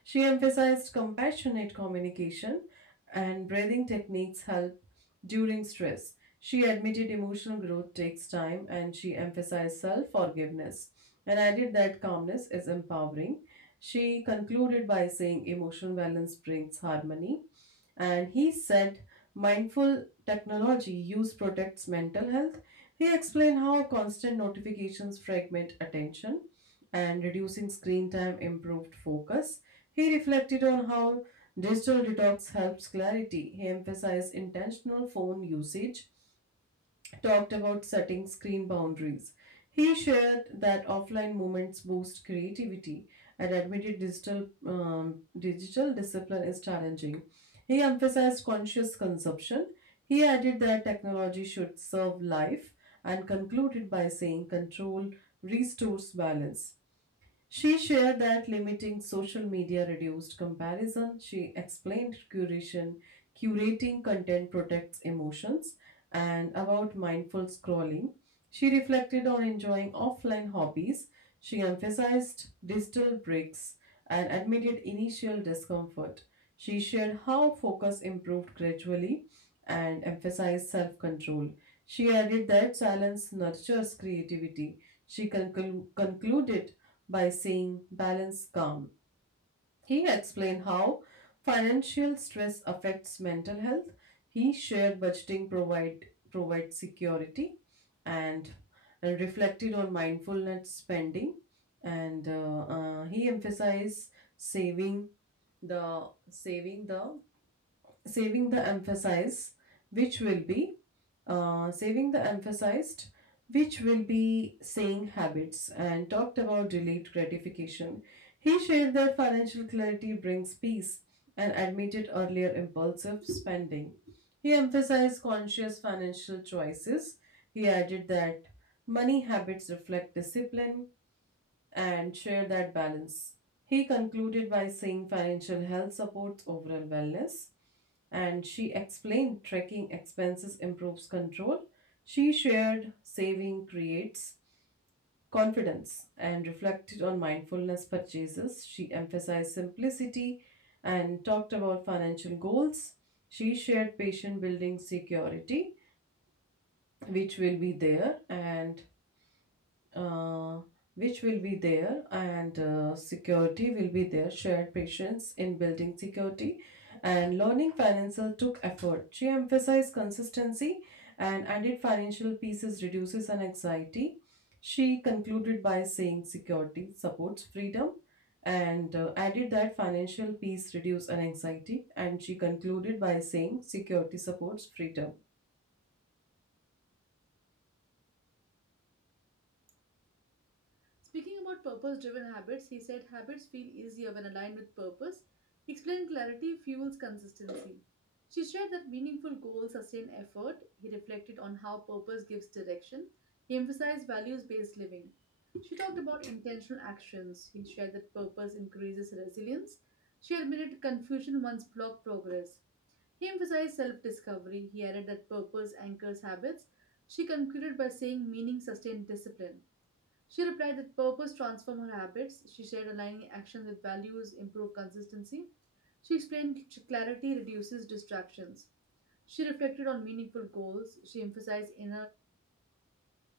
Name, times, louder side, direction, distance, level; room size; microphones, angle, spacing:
voice 1, 0.0-2.6 3.1-4.7 5.2-6.0 6.4-10.7 11.3-13.4 13.8-17.4 18.0-18.9 19.3-20.0 20.3-22.5 23.0-25.7 25.9-26.4 26.9-29.4 30.0-31.2 31.6-35.9 37.2-39.2 39.8-43.0 43.4-47.2 47.7-49.7 50.1-52.6 53.0-55.1 55.4-56.5 57.5-61.5 61.8-62.9 63.4-65.6 66.1-68.1 68.5-70.9 71.4-72.2 72.6-73.4 74.1-76.1 76.6-79.2 79.7-81.5 81.9-84.7 85.1-86.6 87.1-88.9 89.9-90.9 91.5-93.8 94.3-95.9 96.3-97.5 98.0-98.5 99.0-101.3 101.8-103.9 104.4-105.0 105.6-106.0 106.4-107.2 108.1-109.3 109.9-110.7 111.3-112.8 113.5-114.5 114.7-118.0 118.4-120.8 121.4-123.9 124.4-127.0 127.5-128.3 128.9-130.8 131.7-133.1 133.7-137.3 138.1-141.6 142.1-142.8 143.2-144.3 145.3-145.8 146.2-150.3 150.8-152.9 153.3-155.6 157.0-158.7 159.9-160.6 161.0-174.1 174.6-177.9 178.4-185.1 197.5-197.7 205.5-205.6 205.9-206.0, right 1 dB, 50° right, 1.3 m, -31 dB
voice 2, 191.1-195.2 195.7-197.8 198.3-203.1 203.5-205.1 205.7-209.7 210.2-212.5 213.2-216.6 217.1-219.6 220.3-225.5 226.1-228.6 229.3-232.1, right 3 dB, 65° right, 0.5 m, -38 dB
3.5 x 3.0 x 3.3 m
head